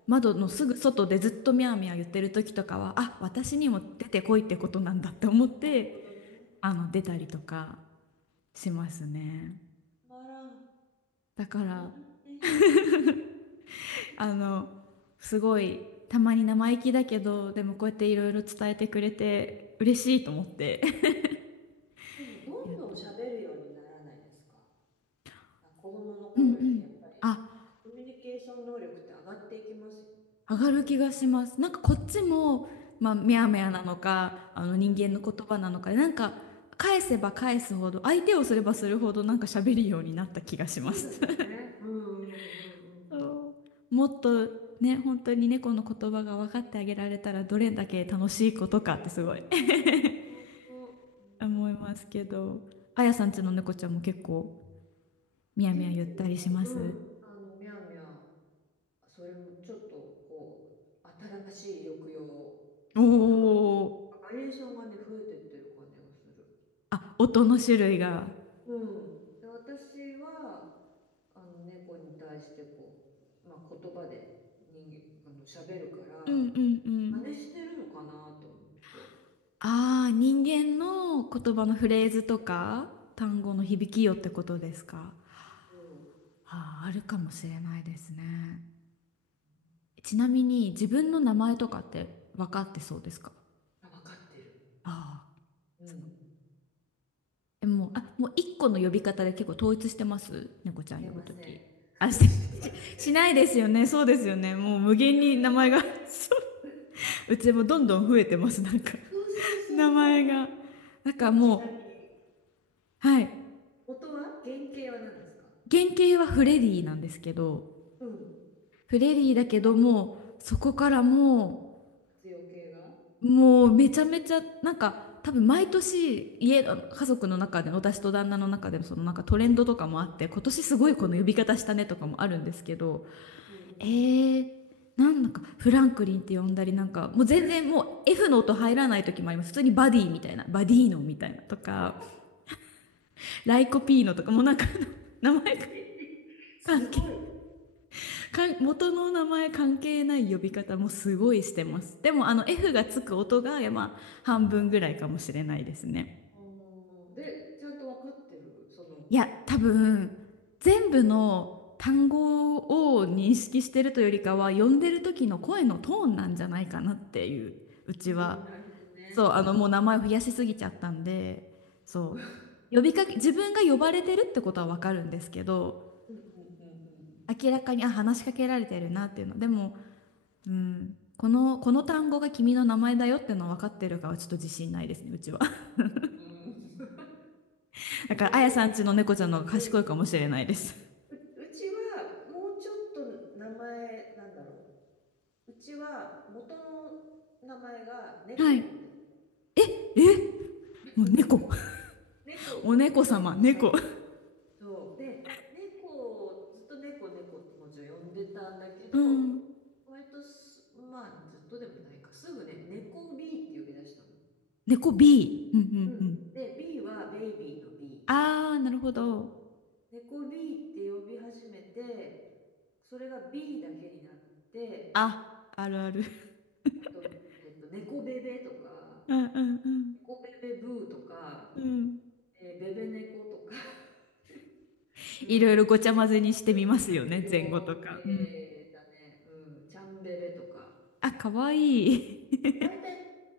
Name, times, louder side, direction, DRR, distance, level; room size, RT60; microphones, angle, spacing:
voice 1, 0.1-5.9 6.6-7.7 8.6-9.6 11.4-11.9 12.4-13.2 13.7-14.7 15.2-15.8 16.1-19.5 19.8-21.4 22.0-22.2 22.7-22.8 25.3-25.4 26.4-26.8 27.2-27.4 30.5-32.6 33.0-35.2 35.5-36.3 36.8-41.4 42.5-42.7 43.1-43.5 43.9-44.5 44.8-50.1 51.4-52.6 53.0-54.5 55.6-56.9 63.0-63.9 67.2-68.3 76.3-77.2 78.8-79.0 79.6-82.9 83.2-85.6 86.5-88.6 90.0-92.1 92.4-93.2 94.8-95.2 97.6-97.9 98.2-98.3 98.6-101.2 102.0-102.3 102.8-105.8 106.3-106.4 107.0-109.0 109.4-110.5 110.8-111.6 113.0-113.3 115.7-117.6 118.9-120.1 120.4-121.6 123.2-124.9 125.2-133.6 133.8-134.4 135.0-141.3 141.6-141.9 143.2-144.9 145.2-145.7 146.7-147.0 147.9-156.0 159.1-160.1 160.6-161.4 161.8-167.5 168.0-168.4 169.2-171.4 171.9-172.1 172.7-175.7 177.4-179.7 180.5-180.9 181.2-186.1 187.7-190.7 198.4-198.6 199.6-200.2 201.0-201.9 202.4-203.9 208.9-209.4 214.7-216.2 218.1-219.3 224.9-225.1 225.6-226.2 229.1-230.0 231.6-232.0 235.0-238.3 241.0-242.1 242.4-242.7, left 6 dB, 70° left, 14 dB, 0.4 m, -26 dB
voice 2, 5.6-6.5 10.0-10.6 11.6-12.4 13.8-14.2 22.2-24.7 25.6-27.2 27.8-30.2 30.8-30.9 34.8-35.1 40.8-43.2 48.7-49.4 50.3-50.9 51.2-51.9 55.7-58.2 59.1-60.6 61.0-62.5 62.9-63.2 64.2-66.4 68.6-69.2 69.4-70.7 71.3-72.9 73.4-74.2 74.7-75.0 75.2-76.4 77.1-79.1 83.3-84.1 85.7-86.0 89.4-89.7 93.8-94.5 95.8-96.2 101.0-101.6 101.9-103.1 104.6-104.7 105.1-106.0 106.6-106.7 109.1-110.3 111.2-111.9 113.9-115.5 118.0-118.3 119.5-119.7 122.2-122.9 130.8-131.2 133.5-133.9 137.4-137.5 141.8-141.9 145.4-147.2 156.3-159.0 168.0-169.2 171.9-172.5 176.1-177.4 186.2-187.1 187.8-188.6 189.5-189.8 191.1-194.6 195.5-197.0 197.4-198.7 200.8-201.3 202.2-203.8 204.6-205.2 205.5-209.2 209.9-214.2 215.9-216.1 216.3-218.0 218.9-219.2 219.9-222.1 222.8-224.2 224.5-224.9 226.9-227.1 227.4-229.0 230.0-231.5 232.3-234.0 234.3-234.4 234.9-235.5 236.5-236.6 237.1-240.7 242.6-243.0, equal, 10° left, -4 dB, 3.1 m, -43 dB
17.0 x 7.1 x 7.3 m, 1.4 s
head